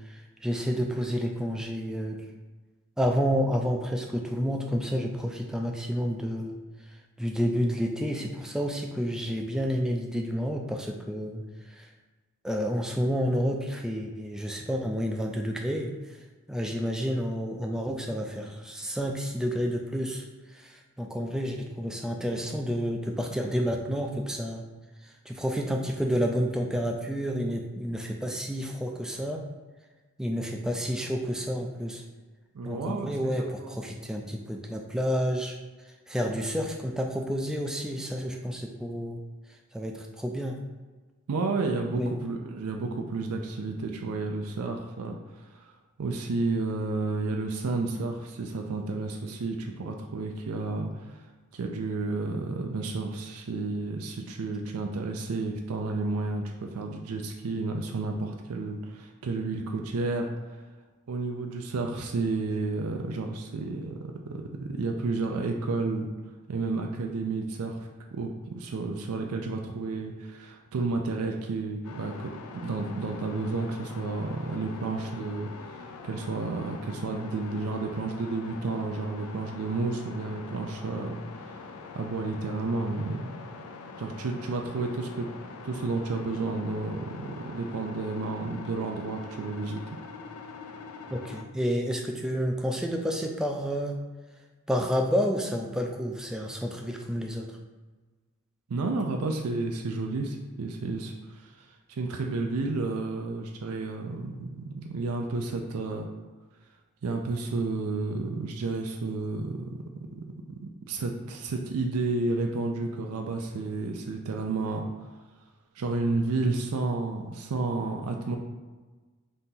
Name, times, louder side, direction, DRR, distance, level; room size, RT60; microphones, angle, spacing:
voice 1, 0.1-2.2 3.0-6.6 7.2-11.4 11.7-11.9 12.4-15.9 16.5-20.2 20.5-24.7 25.3-29.4 30.2-32.0 32.6-35.6 36.1-39.2 39.7-40.6 42.0-42.2 91.1-94.0 94.7-97.5, equal, 5° right, 2 dB, 0.3 m, -30 dB
voice 2, 32.5-33.2 33.6-33.7 41.3-45.7 46.0-51.2 51.5-60.3 61.1-66.1 66.5-81.7 81.9-83.3 84.0-85.3 85.6-90.0 98.7-106.1 107.0-114.9 115.8-118.4, right 3 dB, 85° right, 2 dB, 0.4 m, -31 dB
sound 1, 71.8-91.4, left 4 dB, 90° left, 0.4 m, -44 dB
4.0 x 2.8 x 3.7 m, 1.3 s
head